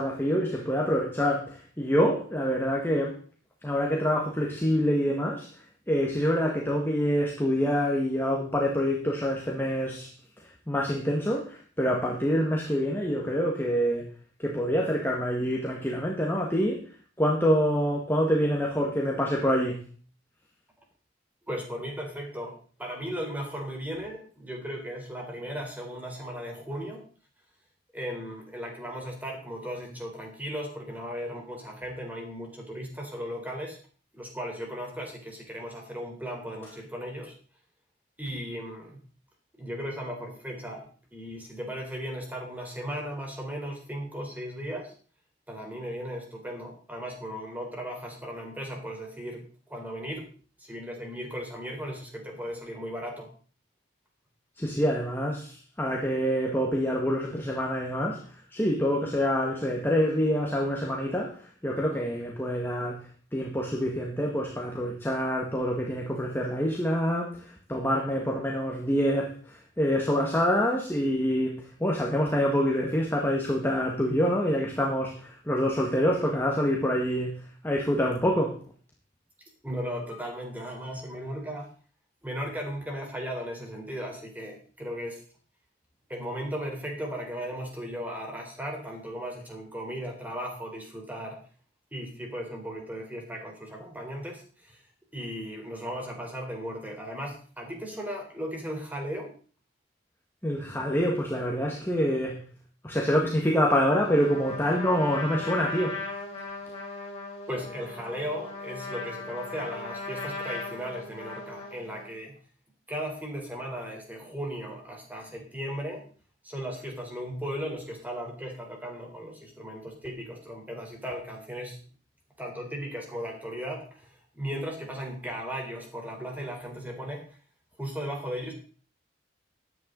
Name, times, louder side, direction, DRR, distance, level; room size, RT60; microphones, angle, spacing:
voice 1, 0.0-3.2 3.6-10.1 10.7-14.1 14.4-16.9 17.2-19.8 54.6-78.6 100.4-102.4 102.8-106.0, equal, 10° left, -1 dB, 1.7 m, -26 dB
voice 2, 21.5-27.0 27.9-33.8 34.1-37.3 38.2-39.0 39.6-44.9 45.5-49.4 49.7-50.3 50.6-53.3 79.6-81.7 82.2-85.2 86.1-91.4 91.9-94.8 95.1-99.3 107.5-112.3 112.9-116.1 116.4-121.8 122.4-127.4 127.8-128.5, equal, 10° right, 1 dB, 3.8 m, -36 dB
Trumpet, 104.1-112.2, left 3 dB, 35° left, 4.3 m, -38 dB
14.5 x 10.0 x 4.0 m, 0.40 s
head